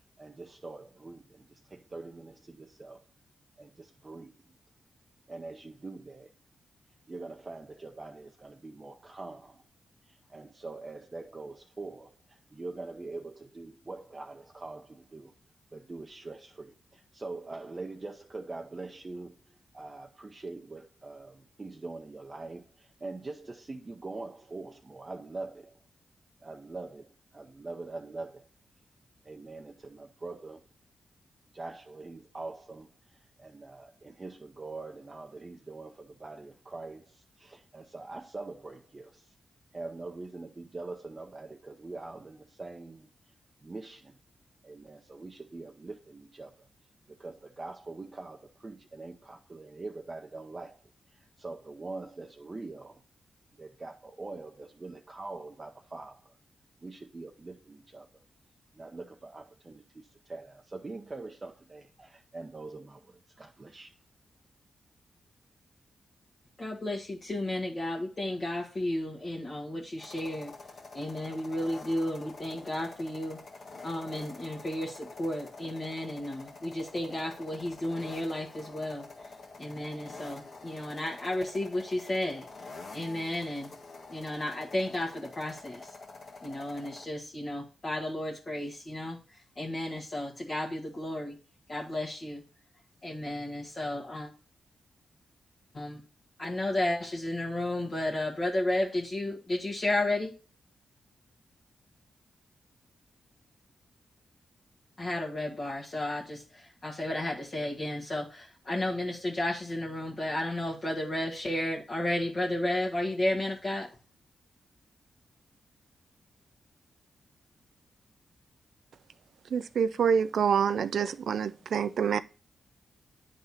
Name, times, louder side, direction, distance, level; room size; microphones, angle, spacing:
voice 1, 0.2-3.0 3.6-4.5 5.3-6.3 7.1-9.6 10.0-15.3 15.7-25.8 26.4-28.5 29.2-30.6 31.5-39.3 39.7-43.1 43.6-44.2 44.6-46.7 47.1-53.0 53.5-56.4 56.8-58.1 58.7-63.9, right 3 dB, 35° right, 0.8 m, -43 dB
voice 2, 66.6-70.5 70.9-73.4 73.8-79.1 79.6-82.5 82.9-83.7 84.1-85.9 86.4-91.4 91.7-92.4 93.0-94.3 95.7-96.0 96.4-100.3 105.0-113.9, left 1 dB, 45° left, 1.6 m, -33 dB
sound 1, 70.0-87.1, left 3 dB, 65° left, 1.6 m, -47 dB
voice 3, 119.5-122.2, right 7 dB, 75° right, 0.4 m, -26 dB
9.5 x 4.0 x 4.1 m
supercardioid pair, 45°, 0 cm